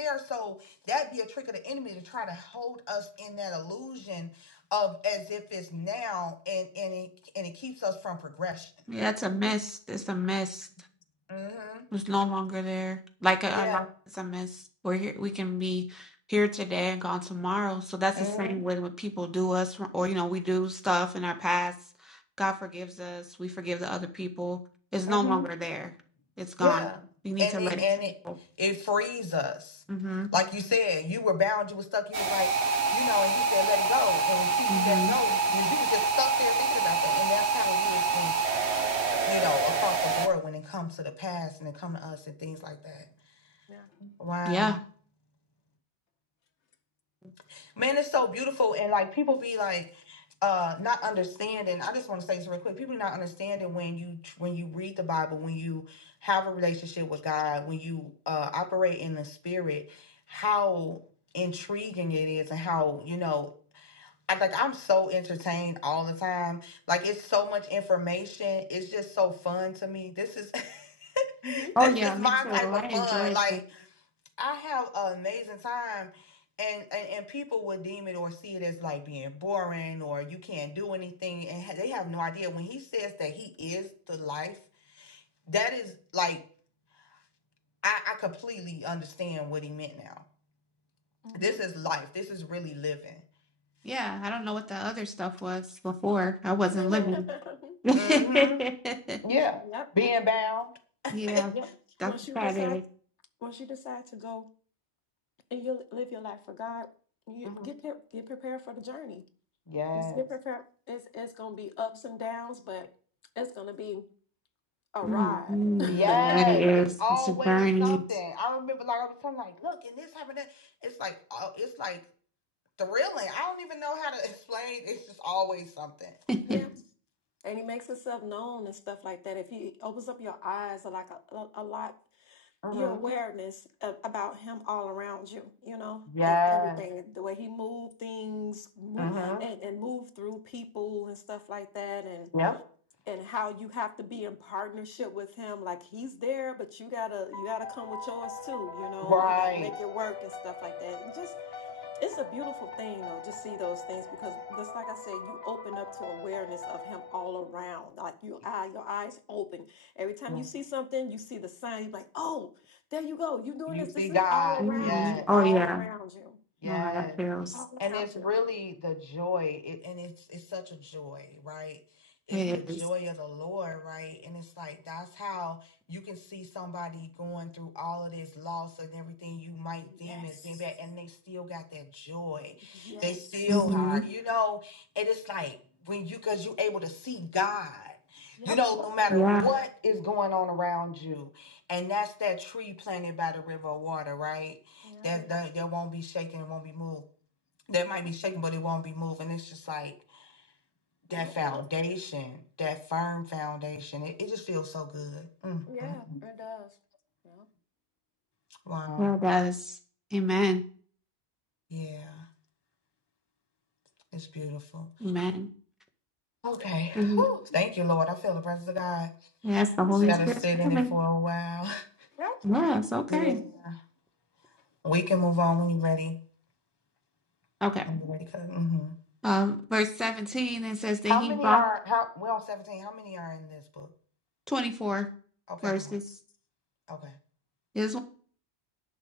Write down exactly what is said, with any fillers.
So that'd be a trick of the enemy to try to hold us in that illusion of as if it's now, and and it and it keeps us from progression. Yeah, it's a mist. It's a mist. Mm-hmm. It's no longer there. Like a, a Yeah. life is a mist. We're here. We can be here today and gone tomorrow. So that's the same Mm-hmm. way when people do us, or you know, we do stuff in our past. God forgives us. We forgive the other people. It's no Mm-hmm. longer there. It's gone. Yeah. We need And to let it, it and it go. it frees us. Mm-hmm. Like you said, you were bound, you were stuck, you was like, you know, and he said, let it go. And when he said Mm-hmm. no, you you was just stuck there thinking about that. And that's how it is when, you know, across the board when it comes to the past and it comes to us and things like that. Yeah. Wow. Yeah. Man, it's so beautiful. And like people be like, uh, not understanding. I just want to say this real quick. People not understanding when you when you read the Bible, when you have a relationship with God, when you uh, operate in the Spirit, how intriguing it is, and how, you know, I like I'm so entertained all the time. Like it's so much information. It's just so fun to me. This is oh this yeah, is my type of I fun. Like it. I have an amazing time. And, and and people would deem it or see it as like being boring or you can't do anything, and they have no idea. When he says that he is the life, that is like I, I completely understand what he meant now. Mm-hmm. This is life. This is really living. Yeah, I don't know what the other stuff was before. I wasn't living. Mm-hmm. Yeah, yep. Being bound. Yeah, yep. That's about it. Once you decide to go and you live your life for God, you mm-hmm. get get prepared for the journey. Yeah, get prepared. It's it's gonna be ups and downs, but it's gonna be a ride. Mm-hmm. Yeah, it is. It's always something. I remember, like I was telling, like, look, and this happened. It's like, oh, it's like thrilling. I don't even know how to explain. It's just always something. Yeah. And he makes himself known and stuff like that. If he opens up your eyes, like a, a, a lot. Uh-huh. Your awareness of, about him all around you, you know, yeah, everything, the way he moved things, move, uh-huh. and, and move through people and stuff like that, and yep. and how you have to be in partnership with him. Like he's there, but you gotta you gotta come with yours too, you know, right? You make it work and stuff like that. And just it's a beautiful thing, though, just see those things, because just like I said, you open up to awareness of him all around. Like your eye, your eyes open. Every time mm-hmm. you see something, you see the sign. You're like, oh, there you go. You're doing you this. See this God. All around yes. you. Oh all yeah. Around you. Yeah. Yes. And it's you. Really the joy, it, and it's it's such a joy, right? It's the joy of the Lord, right? And it's like, that's how you can see somebody going through all of this loss and everything you might deem yes. as being bad, and they still got that joy. Yes. They still mm-hmm. are, you know, and it's like when you, because you're able to see God, yep. you know, no matter yeah. what is going on around you. And that's that tree planted by the river of water, right? Yeah. That, that, that won't be shaken, it won't be moved. That might be shaken, but it won't be moved. And it's just like, that foundation, that firm foundation, it, it just feels so good. Mm-hmm. Yeah, it does. Yeah. Wow. Yeah, it does. Amen. Yeah. It's beautiful. Amen. Okay. Mm-hmm. Whew, thank you, Lord. I feel the presence of God. Yes, the Holy Spirit. Gotta sit in it for a while. Yes, okay. Yeah. We can move on when you're ready. Okay. I'm ready. Mm-hmm. Um, verse seventeen, it says that how he many brought... are how well seventeen, how many are in this book? twenty-four okay. verses. Okay. This one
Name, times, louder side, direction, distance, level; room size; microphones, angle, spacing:
voice 1, 0.0-7.1 7.3-8.7 11.3-11.8 13.5-13.9 18.2-18.6 25.1-25.4 26.6-27.0 27.4-28.1 28.6-29.8 30.3-38.3 39.2-43.1 44.0-44.8 47.5-61.0 61.3-63.5 63.7-73.9 74.4-76.1 76.6-84.5 85.0-85.2 85.5-86.4 87.8-90.2 91.3-93.2 96.8-97.2 98.0-98.6 99.2-99.6 100.0-100.7 101.0-101.4 107.4-107.7 109.7-110.2 115.9-120.5 120.8-122.0 122.8-126.1 132.6-133.1 136.1-136.8 139.0-139.4 142.3-142.5 149.1-149.7 160.3-160.5 163.7-165.3 166.6-167.2 167.8-171.8 172.3-175.6 175.9-185.6 185.9-197.0 197.7-200.3 201.1-206.2 208.7-209.1 211.7-212.3 214.1-214.9 216.4-219.1 220.0-221.8 223.1-223.7 224.8-226.2 227.9-228.9 231.1-233.9 235.5-235.9 236.9-237.1, left 4 dB, 25° left, 1.1 m, -31 dB
voice 2, 8.9-10.7 11.9-13.8 14.2-21.7 22.0-24.6 24.9-25.9 26.4-26.9 27.2-27.8 28.2-28.3 29.9-30.3 34.7-35.1 44.4-44.8 71.8-73.6 93.8-97.1 97.8-99.2 101.1-101.5 102.0-102.8 115.0-116.8 117.2-118.0 126.3-126.6 164.6-165.8 166.6-167.6 172.3-172.8 183.5-184.0 189.1-189.5 209.0-209.8 210.1-210.6 215.0-215.5 216.9-217.2 219.4-220.3 220.6-220.9 222.4-223.4 227.6-227.8 229.2-231.6 234.5-235.1 235.6-236.0 237.7-238.0, left 1 dB, ahead, 1.6 m, -28 dB
sound 1, 32.1-40.3, right 4 dB, 75° right, 1.5 m, -26 dB
voice 3, 71.4-71.7 72.1-72.4 91.2-91.6 96.7-97.8 99.6-99.9 101.5-101.7 102.0-102.8 103.4-104.5 105.5-106.9 107.3-109.2 109.9-112.9 113.4-114.1 114.9-116.7 126.5-126.7 127.4-131.9 132.2-142.3 143.1-151.7 152.0-166.4 167.5-168.3 172.3-172.6 179.8-180.5 182.7-183.2 188.4-188.6 194.8-195.1 197.9-198.0 201.1-201.3 205.7-206.7 207.2-207.5 219.8-220.2 222.2-222.4, left 7 dB, 85° left, 1.2 m, -37 dB
sound 2, 147.3-157.7, left 5 dB, 65° left, 1.1 m, -41 dB
11.0 x 6.1 x 6.5 m
omnidirectional pair, 1.1 m